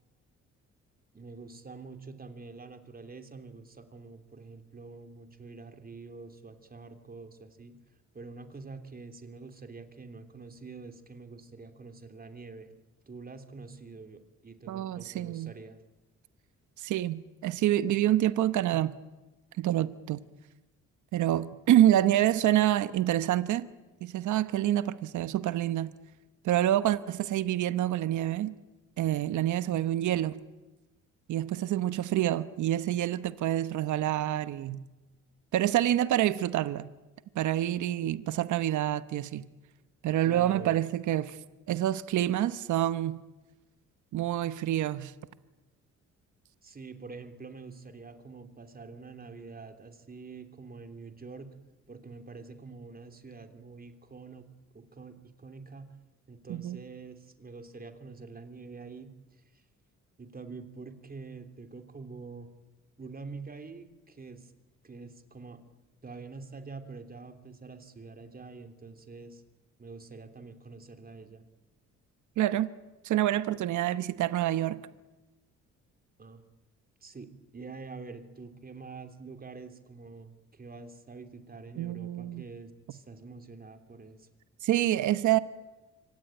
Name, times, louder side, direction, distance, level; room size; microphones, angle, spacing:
voice 1, 1.1-7.7 8.1-12.7 13.1-15.8 40.2-40.8 46.6-51.6 51.9-54.5 54.7-55.9 56.3-59.6 60.2-62.5 63.0-64.5 64.8-65.6 66.0-69.4 69.8-71.5 76.2-76.4 77.0-84.3, right 4 dB, 30° right, 3.2 m, -46 dB
voice 2, 14.7-15.5 16.8-18.9 19.6-20.2 21.1-23.7 24.0-25.9 26.4-28.5 29.0-30.4 31.3-34.8 35.5-36.9 37.3-39.5 40.0-41.4 41.7-43.2 44.1-45.1 56.5-56.8 72.4-72.7 73.0-74.8 81.8-82.4 84.6-85.4, right 13 dB, 75° right, 1.0 m, -27 dB
26.0 x 24.5 x 9.1 m
cardioid pair, 90°, 30 cm